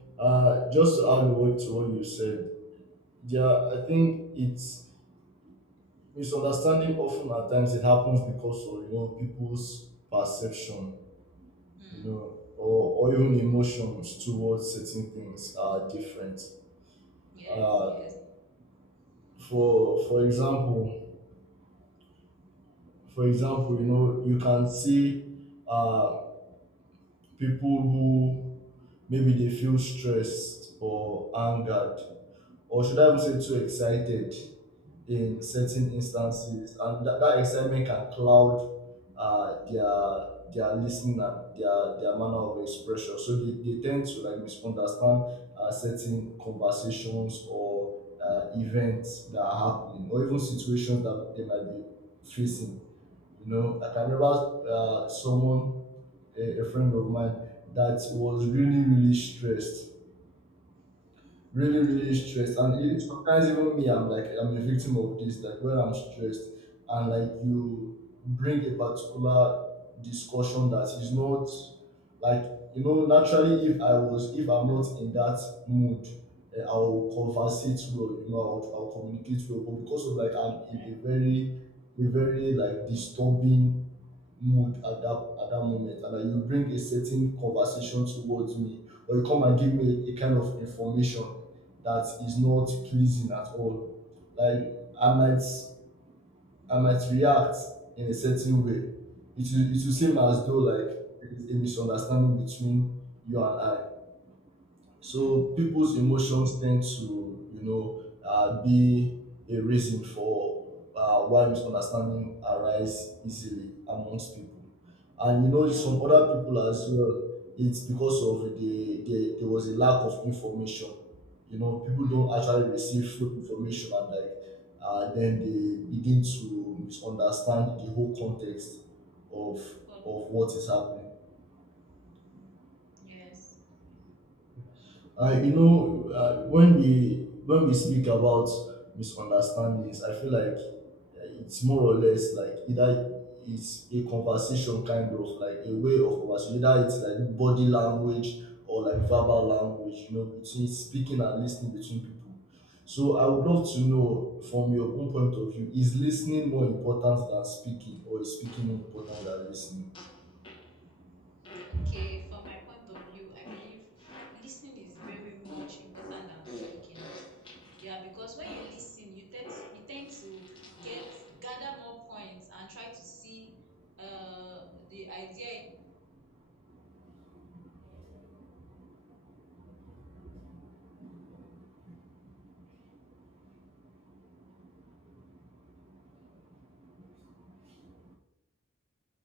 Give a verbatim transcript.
Uh, just to add what to what you said, yeah, I think it's misunderstanding. Often at times it happens because of you know people's perception, you know, or, or even emotions towards certain things are different. Yes, Uh, yes. for for example, for example, you know, you can see uh, people who maybe they feel stressed or angered, or should I even say too excited in certain instances, and that, that excitement can cloud uh, their their listening and their their manner of expression. So they, they tend to like misunderstand uh, certain conversations or uh, events that are happening, or even situations that they might be facing. You know, I can remember uh, someone, a, a friend of mine, that was really, really stressed, really, really stressed. And it, sometimes even me, I'm like, I'm a victim of this. Like when I'm stressed, and like you bring a particular discussion that is not like you know naturally if I was if I'm not in that mood. eh, I will conversate well, you know, I'll, I'll communicate well, but because of like I'm in a very, a very like disturbing mood at that at that moment, and that you bring a certain conversation towards me, or you come and give me a, a kind of information that is not pleasing at all. Like I might I might react in a certain way. It will, it will seem as though like there is a misunderstanding between you and I. So people's emotions tend to, you know, uh, be a reason for uh, why misunderstanding arise easily amongst people. And you know, Yeah. some other people as well. It's because of the, the there was a lack of information. You know, people don't actually receive full information, and like uh, then they begin to misunderstand the whole context of Oh, of what is happening. yes. Uh, you know, uh, when we when we speak about misunderstandings, I feel like uh, it's more or less like either it's a conversation kind of like a way of conversation. Either it's like body language or like verbal language. You know, between speaking and listening between people. So I would love to know from your own point of view: is listening more important than speaking, or is speaking more important than listening? Okay, from my point of view, I believe listening is very much important than speaking. Yeah, because when you listen, you tend to, you tend to get gather more points and try to see uh the idea.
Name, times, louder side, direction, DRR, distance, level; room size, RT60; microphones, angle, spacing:
voice 1, 0.2-2.4 3.2-4.8 6.2-9.8 10.1-10.9 11.9-12.3 12.6-16.5 17.4-18.0 19.4-20.9 23.2-25.2 25.7-26.2 27.4-28.4 29.1-30.5 30.8-31.9 32.7-34.4 35.1-38.6 39.2-45.3 45.6-47.9 48.2-51.8 52.3-52.7 53.4-55.7 56.4-57.3 57.7-59.8 61.5-66.4 66.9-67.9 68.2-69.6 70.0-71.7 72.2-72.5 72.7-76.0 76.5-81.5 82.0-83.8 84.4-88.7 89.1-91.3 91.8-93.8 94.4-95.6 96.7-97.6 98.0-98.9 99.4-100.9 101.3-102.9 103.3-103.8 105.0-107.9 108.2-109.1 109.5-110.5 110.9-114.5 115.2-117.2 117.6-120.9 121.5-124.3 124.8-128.7 129.3-129.7 130.0-131.0 135.2-138.6 138.9-140.5 141.1-143.0 143.4-148.3 148.7-152.2 152.9-159.9 161.7-161.9, equal, 30° right, 1 dB, 0.5 m, -26 dB
voice 2, 11.8-12.1 17.3-18.1 35.3-35.7 61.7-62.2 80.7-80.9 92.7-92.9 99.9-100.2 105.1-105.5 115.6-115.8 122.0-122.3 129.9-130.0 133.0-133.4 149.2-149.3 161.7-167.1 167.8-173.5 174.0-175.6, right 2 dB, 60° right, 1 dB, 1.4 m, -46 dB
sound 1, 157.9-158.0 158.4-159.5 159.9-160.7 161.4-164.6 164.9-167.9 168.4-168.9 169.4-171.4, left 1 dB, 25° left, 1.0 m, -48 dB
5.6 x 3.1 x 5.6 m, 0.92 s
head